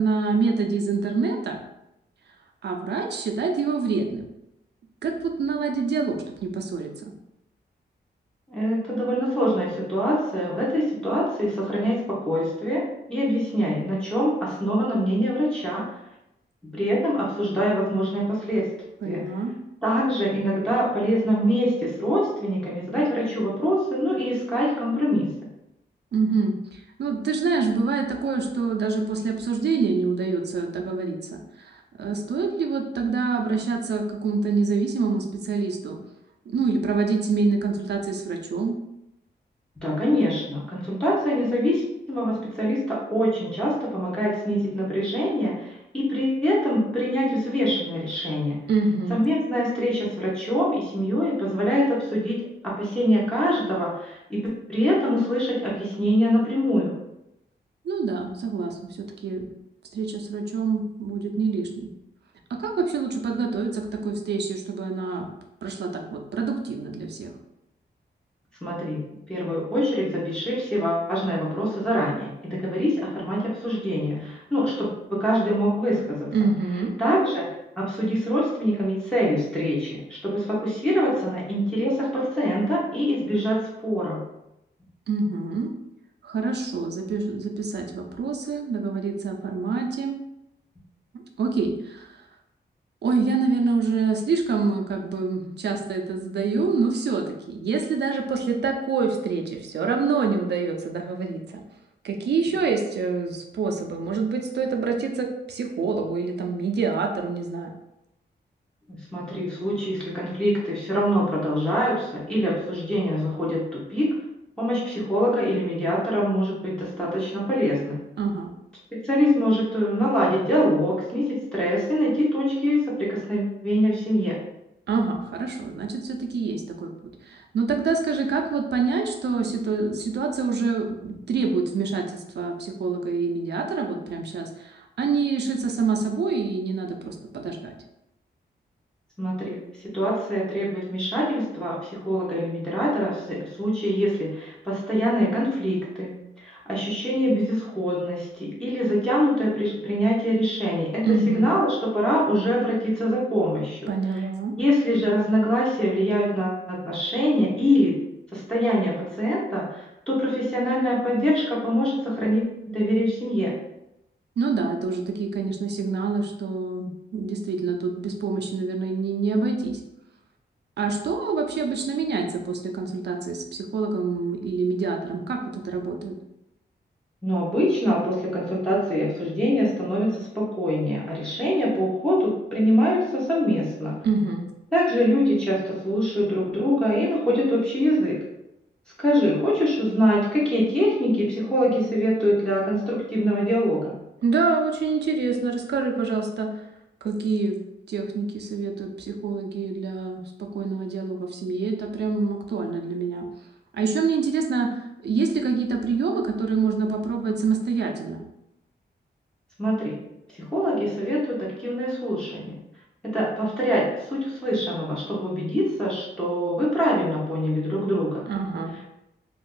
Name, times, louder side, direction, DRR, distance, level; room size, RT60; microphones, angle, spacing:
voice 1, 0.0-1.6 2.6-4.2 5.0-7.1 19.0-19.6 26.1-36.0 36.5-38.8 48.7-49.2 57.8-59.5 59.9-61.9 62.5-65.3 65.6-67.3 76.3-76.9 85.1-85.7 86.2-90.2 91.4-92.1 93.0-101.6 102.0-107.7 118.2-118.5 124.9-126.9 127.2-137.7 151.0-151.5 153.9-154.6 164.4-169.8 170.8-176.2 184.0-184.5 194.2-196.7 197.0-197.6 197.9-203.3 203.7-204.7 205.0-208.2 218.3-218.7, right 4 dB, 65° right, 3 dB, 0.5 m, -26 dB
voice 2, 8.5-12.8 13.1-15.8 16.6-18.7 19.0-19.3 19.8-25.3 39.8-41.8 42.1-48.6 49.1-52.4 52.6-56.9 68.6-69.0 69.3-76.3 77.0-84.2 108.9-114.1 114.6-118.0 118.9-124.4 139.2-139.6 139.9-153.9 154.6-158.0 158.3-163.6 177.2-184.0 184.7-188.2 189.0-194.0 209.6-210.0 210.4-212.5 213.0-218.2, equal, 5° left, -8 dB, 0.8 m, -24 dB
2.6 x 2.4 x 3.7 m, 0.86 s
wide cardioid pair, 165°, 18 cm